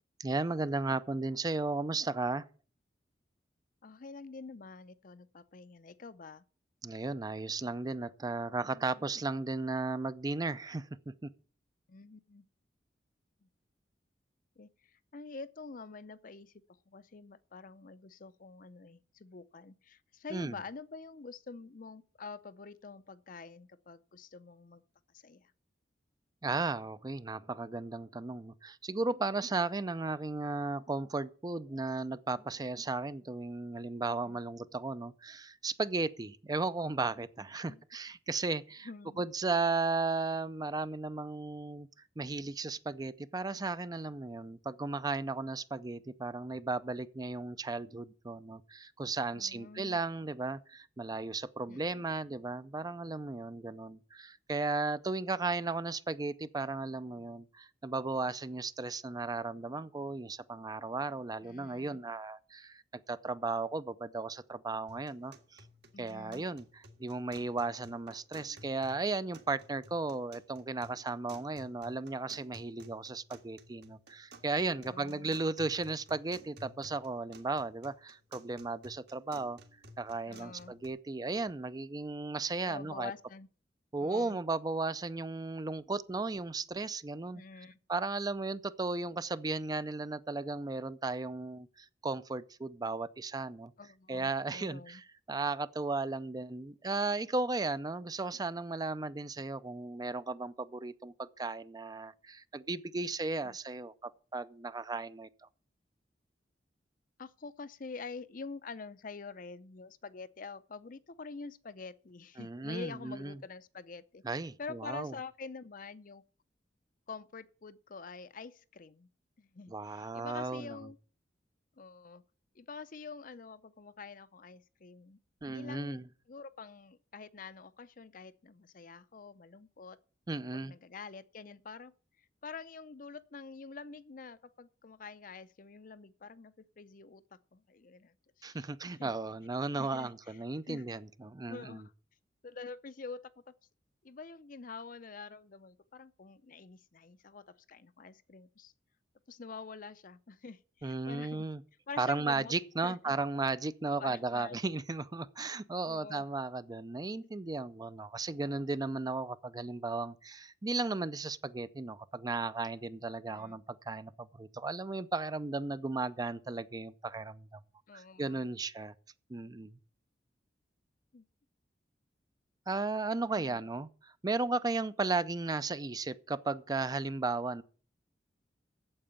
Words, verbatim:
Yan, magandang hapon din sa'yo. Kamusta ka? Okey lang din naman, ito nagpapahinga na, ikaw ba? Ngayon, ayos lang din at, ah, kakatapos lang din na mag-dinner. Hmm, okey. Ay, ito nga may napaisip ako kasi ma parang may gusto akong ano, eh, subukan. Sa'yo ba, Hmm, ano ba yung gusto mong, ah, paborito mong pagkain kapag gusto mong magpakasaya? ah, okey, napakagandang tanong 'no. Siguro para sa'kin ang aking, ah, comfort food na nagpapasaya sa'kin tuwing halimbawang malungkot ako 'no, spaghetti. Ewan ko kung bakit, ah. Kasi Hmm, bukod sa marami namang mahilig sa spaghetti, para sa'kin alam mo 'yun, 'pag kumakain ako ng spaghetti parang naibabalik niya yung childhood ko 'no, kung saan simple hmm, lang 'di ba, malayo sa mm, problema 'di ba, parang alam mo 'yun, gano'n. Kaya tuwing kakain ako ng spaghetti parang alam mo 'yun, nababawasan yung stress na nararamdaman ko, yung sa pang-araw-araw lalo na ngayon, mm, ah, nagtatrabaho ako, babad ako sa trabaho ngayon 'no. Kaya mm, yun, 'di mo maiiwasan na ma-stress. Kaya ayan yung partner ko, itong kinakasama ko ngayon 'no, alam niya kasi mahilig ako sa spaghetti 'no. Kaya ayun, kapag oh, nagluluto siya ng spaghetti tapos ako halimbawa 'di ba, problemado sa trabaho, kakain ng mm. spaghetti, ayan magiging masaya 'no kahit pa Nababawasan, oo, hmm, mababawasan yung lungkot 'no, yung stress gano'n. mm, Parang alam mo yun, totoo yung kasabihan nga nila na talagang meron tayong comfort food bawat isa 'no. oo, Kaya ayun, oo. nakakatuwa lang din. Ah, ikaw kaya 'no, gusto ko sanang malaman din sa'yo kung meron ka bang paboritong pagkain na nagbibigay saya sa'yo kapag nakakain mo ito? Ako kasi ay yung ano sa'yo rin, yung spaghetti, oo, paborito ko rin yung spaghetti. Mahilig Mm, akong magluto mm. ng spaghetti. Ay, Pero para wow! sa akin naman yung comfort food ko ay ice cream. Iba Wow kasi 'no. yung oo, iba kasi yung ano kapag kumakain akong ice cream, hindi lang Mm, siguro pang kahit na anong okasyon, kahit na masaya ako, malungkot, 'pag mm. nagagalit, ganyan. Parang parang yung dulot ng yung lamig na kapag kumakain ka ice cream, yung lamig parang nafi-freeze yung utak ko, ay gano'n. Oo, naunawaan ko, naiintindihan ko, Oo, mm. so na-freeze yung utak ko tapos iba yung ginhawa na nararamdaman ko. Parang kung nainis nainis ako tapos kain ako ice cream tapos tapos nawawala siya. Parang Hmm, para parang siyang gamot. magic 'no, parang magic 'no, Parang kada magic, kakainin mo. Oo, oo. tama ka dun, naiintindihan ko 'no, kasi gano'n din naman ako kapag halimbawang hindi lang naman din sa spaghetti 'no, kapag nakakain din talaga ako ng Hmm, pagkain na paborito ko, alam mo yung pakiramdam na gumagaan talaga yung pakiramdam mo, mm. gano'n siya, mm. Ah, ano kaya 'no, meron ka kayang palaging nasa isip kapagka halimbawa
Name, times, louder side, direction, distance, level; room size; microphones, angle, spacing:
voice 1, 0.2-2.5 6.8-11.3 20.3-20.5 26.4-38.9 39.2-41.9 42.2-62.8 63.1-65.6 66.0-79.6 80.0-83.1 83.9-93.7 94.1-105.3 112.4-113.4 114.2-115.1 119.7-120.8 125.4-126.0 130.3-130.7 138.4-141.8 150.8-151.6 152.0-167.6 167.9-168.9 169.3-169.8 172.7-177.6, right 3 dB, 20° right, 0.5 m, -35 dB
voice 2, 3.8-6.4 11.9-12.5 13.4-13.5 14.6-16.5 16.9-24.8 25.1-25.5 34.2-34.4 37.7-37.8 38.8-39.2 49.3-50.0 51.7-52.0 61.4-62.0 65.9-66.4 74.8-75.4 80.3-80.7 82.7-83.5 84.0-84.4 87.3-87.8 93.8-95.0 103.4-103.6 107.2-114.2 114.6-116.2 117.1-119.1 119.4-121.0 121.8-122.2 122.5-125.2 125.5-126.0 126.3-130.0 130.5-131.9 132.2-138.7 139.0-139.1 139.8-140.4 140.7-140.8 141.5-141.9 142.4-143.5 144.0-148.7 149.3-151.5 151.9-152.5 152.8-153.2 154.0-154.6 155.9-156.3 163.3-163.6 167.9-168.5 171.1-171.2 173.3-173.6, left 4 dB, 50° left, 0.6 m, -47 dB
sound 1, 64.9-80.9, right 1 dB, 65° right, 1.9 m, -55 dB
8.8 x 7.8 x 8.6 m
head